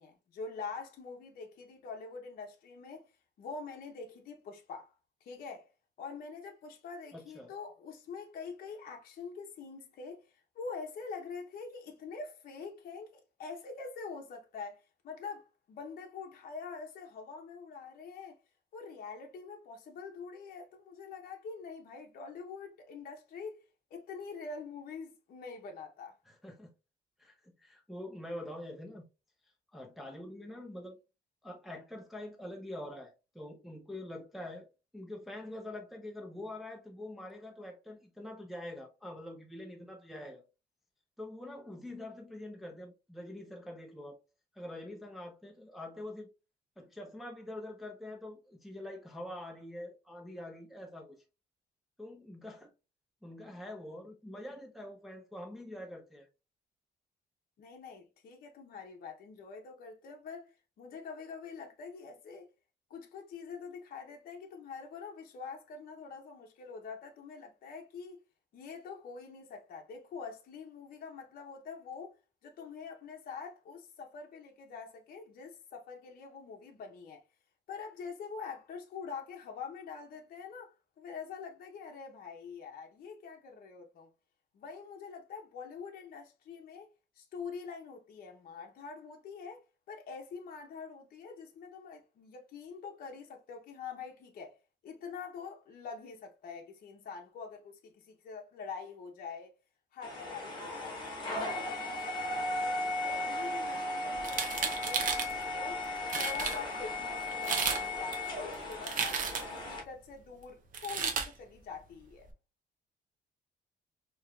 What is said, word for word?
है। जो last movie देखी थी टॉलीवुड इंडस्ट्री में वो मैंने देखी थी पुष्पा, ठीक है। और मैंने जब पुष्पा देखी अच्छा। तो उसमें कई कई एक्शन के सीन्स थे, वो ऐसे लग रहे थे कि इतने फेक हैं कि ऐसे कैसे हो सकता है। मतलब बंदे को उठाया ऐसे हवा में उड़ा रहे हैं, वो रियलिटी में पॉसिबल थोड़ी है। तो मुझे लगा कि नहीं भाई, टॉलीवुड इंडस्ट्री इतनी रियल मूवीज नहीं बनाता। वो मैं बताऊं, जैसे ना टॉलीवुड में ना मतलब एक्टर्स का एक अलग ही ऑरा है, तो उनको ये लगता है, उनके फैंस को ऐसा लगता है कि अगर वो आ रहा है तो वो मारेगा तो एक्टर इतना तो जाएगा, मतलब कि विलेन इतना तो जाएगा, तो वो ना उसी हिसाब से प्रेजेंट करते हैं। रजनी सर का देख लो आप, अगर रजनी सर आते आते वो सिर्फ चश्मा भी इधर उधर करते हैं तो चीजें लाइक हवा आ रही है, आंधी आ गई, ऐसा कुछ। तो उनका उनका है वो, और मजा देता है वो फैंस को, हम भी इंजॉय करते हैं। नहीं नहीं ठीक है, तुम्हारी बात एंजॉय तो करते हो, पर मुझे कभी कभी लगता है कि ऐसे कुछ कुछ चीजें तो दिखा देते हैं कि तुम्हारे को ना विश्वास करना थोड़ा सा मुश्किल हो जाता है। तुम्हें लगता है कि ये तो हो ही नहीं सकता। देखो, असली मूवी का मतलब होता है वो जो तुम्हें अपने साथ उस सफर पे लेके जा सके जिस सफर के लिए वो मूवी बनी है। पर अब जैसे वो एक्टर्स को उड़ा के हवा में डाल देते हैं ना, तो फिर ऐसा लगता है कि अरे भाई यार ये क्या कर रहे हो तुम। वही मुझे लगता है बॉलीवुड इंडस्ट्री में स्टोरी लाइन होती है, मारधाड़ होती है, पर ऐसी मारधाड़ होती है जिसमें तुम यकीन तो कर ही सकते हो कि हाँ भाई ठीक है, इतना तो लग ही सकता है किसी इंसान को अगर उसकी किसी के साथ लड़ाई हो जाए। से दूर थोड़ी सी चली जाती है।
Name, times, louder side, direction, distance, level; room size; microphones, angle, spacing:
voice 1, 0.0-3.1 3.4-4.9 5.2-5.7 6.0-18.4 18.7-23.6 23.9-26.2 57.6-62.5 62.9-68.2 68.5-72.2 72.4-77.2 77.7-84.1 84.5-86.9 87.2-99.5 99.9-112.3, left 5 dB, 50° left, 0.7 m, -45 dB
voice 2, 7.1-7.5 26.3-26.7 27.2-29.0 29.7-31.0 31.4-34.7 34.9-40.4 41.2-44.2 44.6-46.3 46.8-51.2 52.0-52.7 53.2-56.3, left 1 dB, ahead, 0.5 m, -45 dB
sound 1, 100.0-109.8, left 2 dB, 25° left, 1.1 m, -36 dB
sound 2, 104.2-105.3 105.8-105.9 106.1-106.6 107.3-107.8 108.1-109.6 110.7-111.3, right 6 dB, 45° right, 0.7 m, -33 dB
4.4 x 2.9 x 2.3 m
cardioid pair, 165°, 19 cm